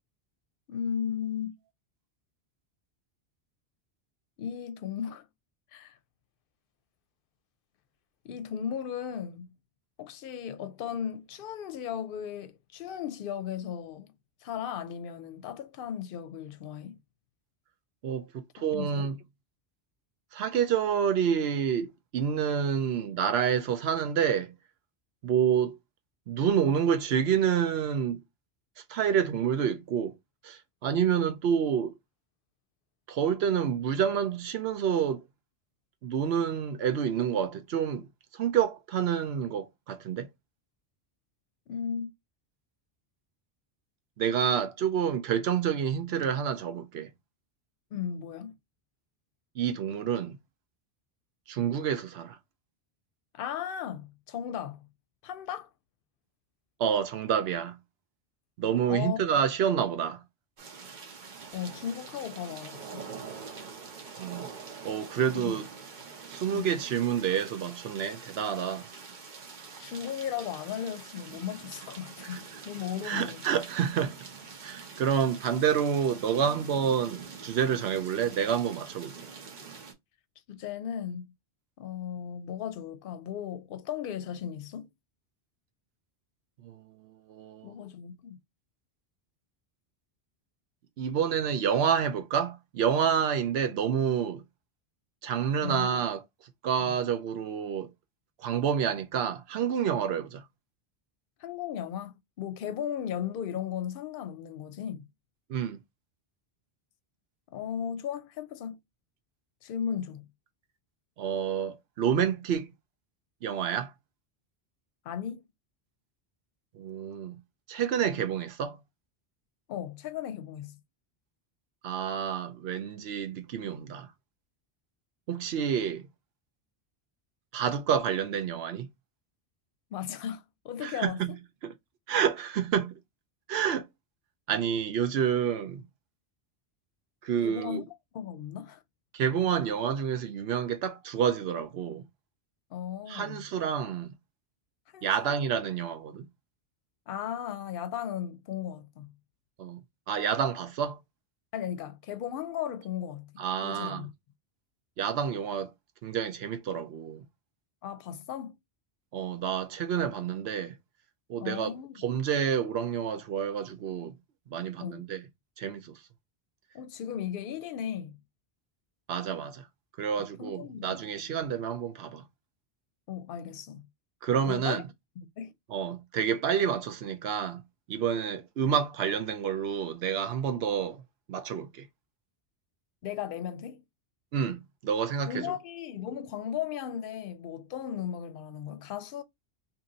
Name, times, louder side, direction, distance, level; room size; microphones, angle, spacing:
voice 1, 0.7-1.5 4.4-5.3 5.7-5.9 8.2-9.5 10.0-14.1 14.4-17.0 18.7-19.1 41.7-42.1 47.9-48.5 53.3-54.8 55.2-55.7 58.9-59.2 61.5-63.0 65.3-65.6 66.5-66.8 69.8-73.4 80.5-81.3 81.8-84.9 87.6-88.4 95.6-95.9 96.8-96.9 101.4-105.1 107.5-108.8 109.6-110.3 115.1-115.4 119.7-120.8 129.9-131.4 137.4-138.8 142.7-143.5 144.9-145.3 147.1-149.1 151.5-154.1 157.8-158.6 161.4-162.0 164.8-165.0 166.7-168.2 170.4-171.0 173.1-173.8 174.4-174.8 175.2-175.5 183.0-183.8 185.3-189.2, left 9 dB, 65° left, 0.7 m, -36 dB
voice 2, 18.0-19.2 20.3-24.5 25.2-25.8 26.3-28.2 28.9-30.1 30.4-31.9 33.1-35.2 36.0-38.1 38.3-40.3 44.2-47.1 49.6-50.4 51.5-52.4 56.8-57.8 58.6-60.2 64.2-64.5 64.8-65.6 66.3-68.9 72.3-72.4 73.0-74.2 74.6-79.3 86.6-87.7 91.0-94.4 95.2-96.2 96.6-97.9 98.4-100.4 105.5-105.8 111.2-112.7 113.4-113.9 116.7-117.4 117.7-118.8 121.8-124.1 125.3-126.1 127.5-128.9 130.8-131.3 131.6-131.7 132.1-132.9 133.5-133.9 134.5-135.8 137.2-137.8 139.1-142.0 143.1-144.1 145.0-146.3 149.6-149.8 150.1-151.0 153.4-154.1 155.0-155.7 156.0-157.2 159.1-160.7 161.3-161.7 162.0-164.1 164.5-165.2 165.6-166.0 169.1-169.6 170.0-172.2 174.2-174.8 175.7-177.6 177.9-181.0 181.3-181.9 184.3-184.6 184.8-185.5, right 8 dB, 80° right, 0.8 m, -28 dB
sound 1, 60.6-79.9, right 5 dB, 50° right, 0.8 m, -45 dB
2.7 x 2.7 x 3.7 m
omnidirectional pair, 1.1 m